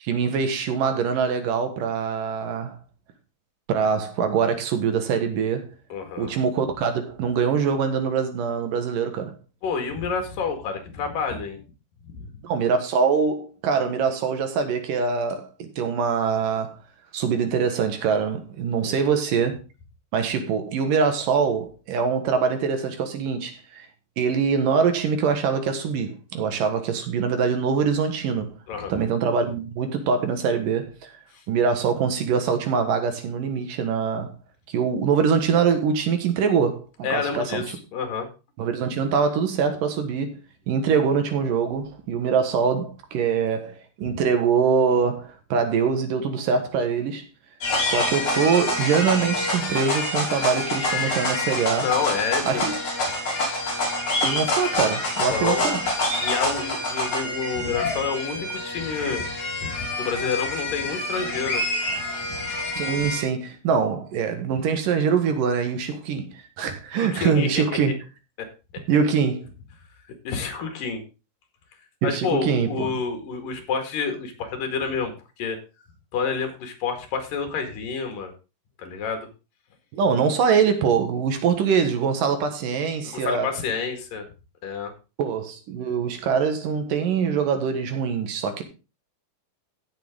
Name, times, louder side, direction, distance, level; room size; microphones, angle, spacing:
voice 1, 0.0-2.8 3.7-5.7 6.2-9.3 12.4-16.8 17.1-19.6 20.1-23.9 24.2-28.6 28.9-31.1 31.5-34.3 34.7-37.6 38.6-40.4 40.7-47.3 47.8-51.9 52.4-52.7 54.2-55.9 62.8-67.9 68.9-69.5 72.0-73.0 79.9-83.5 85.2-88.6, right 6 dB, 80° right, 3.2 m, -23 dB
voice 2, 5.9-6.3 9.6-11.6 12.1-12.3 18.8-19.0 28.7-28.9 37.0-38.3 51.8-52.7 55.3-55.7 56.2-61.6 61.9-62.0 62.4-62.5 63.0-63.1 67.0-67.8 68.4-68.5 70.3-71.0 72.0-75.6 76.1-78.3 78.8-79.3 83.0-84.3 84.6-84.9, left 5 dB, 80° left, 3.7 m, -29 dB
sound 1, 47.6-63.2, left 1 dB, 60° left, 5.2 m, -27 dB
16.0 x 6.9 x 3.7 m
omnidirectional pair, 3.8 m